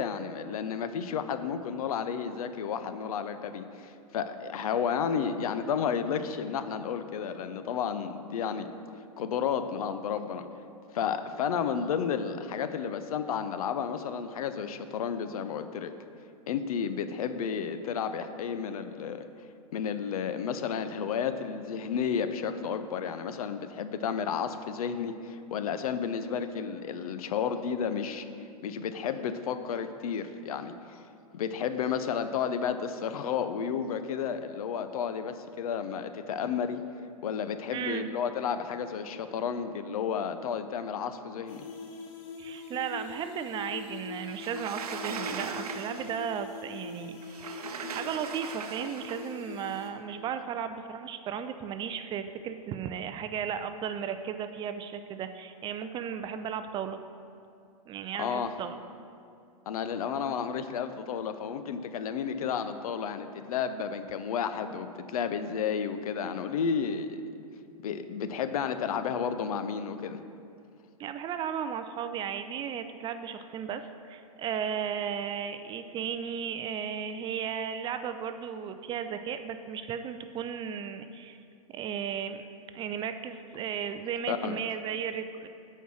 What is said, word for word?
يعني، لان مفيش واحد ممكن نقول عليه ذكي وواحد نقول عليه غبي. فهو يعني يعني ده ما يليقش ان احنا نقول كده، لان طبعا دي يعني قدرات من عند ربنا. ف... فانا من ضمن الحاجات اللي بستمتع ان العبها مثلا حاجه زي الشطرنج زي ما قلت لك. انت بتحبي تلعبي ايه من ال... من ال... مثلا الهوايات الذهنيه بشكل اكبر؟ يعني مثلا بتحبي تعمل عصف ذهني، ولا عشان بالنسبه لك ال... الشعور دي ده مش مش بتحب تفكر كتير؟ يعني بتحب مثلا تقعدي بقى استرخاء ويوجا كده اللي هو تقعدي بس كده ما تتأمري، ولا بتحبي اللي هو تلعبي حاجة زي الشطرنج اللي هو تقعدي تعمل عصف ذهني؟ لا لا بحب ان عادي ان مش لازم عصف ذهني، لا اصل اللعب ده يعني حاجة لطيفة فاهم، مش لازم مش بعرف العب بصراحة الشطرنج، فماليش في فكرة ان حاجة لا افضل مركزة فيها بالشكل ده. يعني ممكن بحب العب طاولة، يعني انا بحب اه الطاولة. انا للامانه ما عمريش لعبت طاوله، فممكن تكلميني كده عن الطاوله؟ يعني بتتلعب ما بين كام واحد وبتتلعب ازاي وكده؟ يعني قولي ب- بتحبي يعني تلعبيها برضه مع مين وكده؟ يعني بحب العبها مع اصحابي عادي، هي بتتلعب بشخصين بس. آه ايه تاني، آه هي لعبة برضو فيها ذكاء، بس مش لازم تكون آه يعني مركز آه زي مية في المية فاهمك. زي الريك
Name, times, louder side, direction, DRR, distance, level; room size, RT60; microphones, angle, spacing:
voice 1, 0.0-8.7 9.2-10.4 10.9-15.9 16.5-19.2 19.7-28.3 28.6-31.0 31.3-36.8 37.2-41.7 58.2-58.5 59.7-67.2 67.8-70.2 84.3-84.6, left 7 dB, 70° left, 10 dB, 0.6 m, -32 dB
voice 2, 37.7-38.1 42.4-47.2 47.5-57.0 57.9-58.8 71.0-81.4 81.7-82.5 82.7-85.5, right 8 dB, 25° right, 9 dB, 0.4 m, -35 dB
sound 1, 41.5-49.9, left 5 dB, 55° left, 1.1 m, -43 dB
Sliding door, 44.3-46.3 47.2-49.4, right 6 dB, 80° right, 0.6 m, -39 dB
9.1 x 4.6 x 6.1 m, 2.5 s
hypercardioid pair, 110°, 19 cm